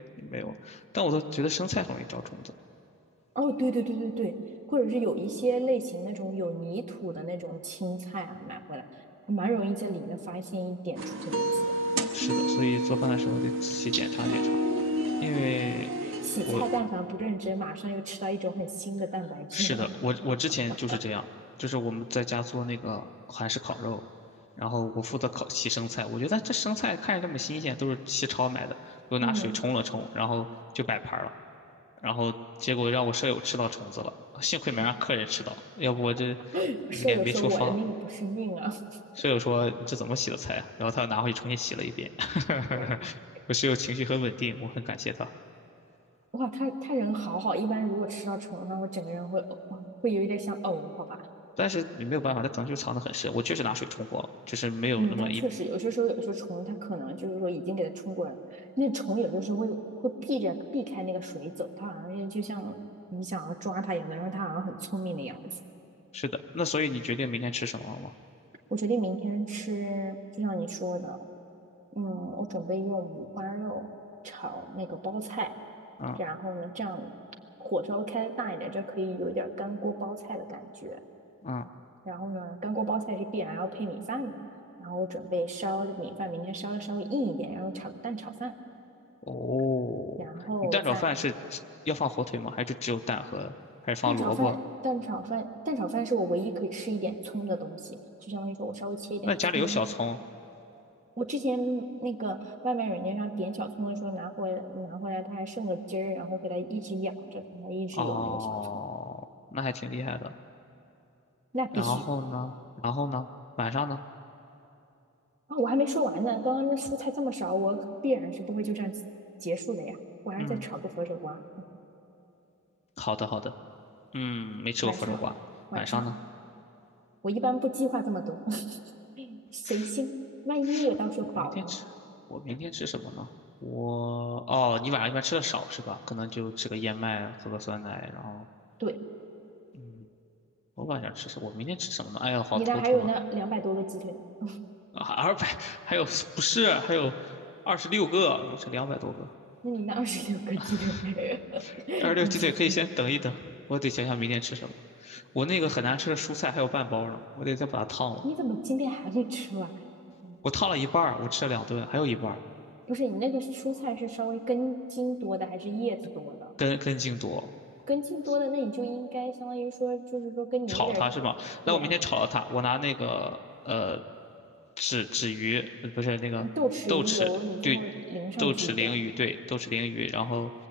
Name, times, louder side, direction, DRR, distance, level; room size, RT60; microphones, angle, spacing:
voice 1, 0.2-2.2 12.1-14.6 15.2-15.9 16.3-16.6 19.5-21.2 21.6-24.0 24.6-30.5 30.7-31.3 32.0-36.5 36.9-37.7 39.2-43.2 43.5-45.3 51.6-55.4 66.1-68.1 76.0-76.2 81.4-81.7 89.3-91.6 91.9-93.5 93.8-94.5 99.2-100.2 108.0-109.2 109.5-110.3 111.7-112.5 112.8-113.3 113.6-114.0 120.4-120.6 123.0-123.5 124.1-125.3 125.7-126.1 129.6-129.9 130.7-130.9 131.4-131.8 132.3-133.3 133.6-138.5 139.7-140.1 140.8-142.6 142.9-143.1 144.9-147.4 147.7-149.3 150.6-151.1 151.6-151.7 152.0-153.4 153.7-154.7 155.0-158.3 160.5-162.4 166.6-167.5 170.7-173.4 173.6-174.0 174.8-176.5 176.9-177.3 177.6-177.8 178.4-180.5, left 4 dB, 30° left, 9 dB, 0.6 m, -30 dB
voice 2, 3.3-4.4 4.7-8.8 9.3-11.6 16.0-19.9 20.9-21.2 29.2-29.5 34.7-34.9 36.5-38.8 42.7-42.9 46.3-51.3 55.0-62.8 63.1-65.5 68.7-71.2 71.9-73.9 74.2-75.5 76.1-77.1 77.6-81.0 82.0-84.4 84.8-88.5 90.2-91.1 94.0-94.6 94.8-98.0 98.3-99.8 101.2-108.4 111.5-112.0 115.5-118.9 119.4-120.0 120.2-121.4 124.8-125.2 125.7-126.0 127.2-128.8 129.2-130.1 130.4-131.7 138.8-139.0 142.5-144.6 149.6-152.7 158.2-159.7 160.2-160.4 162.9-166.5 167.9-171.0 171.6-171.9 176.4-178.9, right 1 dB, 35° right, 4 dB, 1.5 m, -31 dB
sound 1, 11.0-16.8, right 1 dB, 60° right, 1.2 m, -29 dB
25.0 x 22.5 x 8.6 m, 2.8 s
head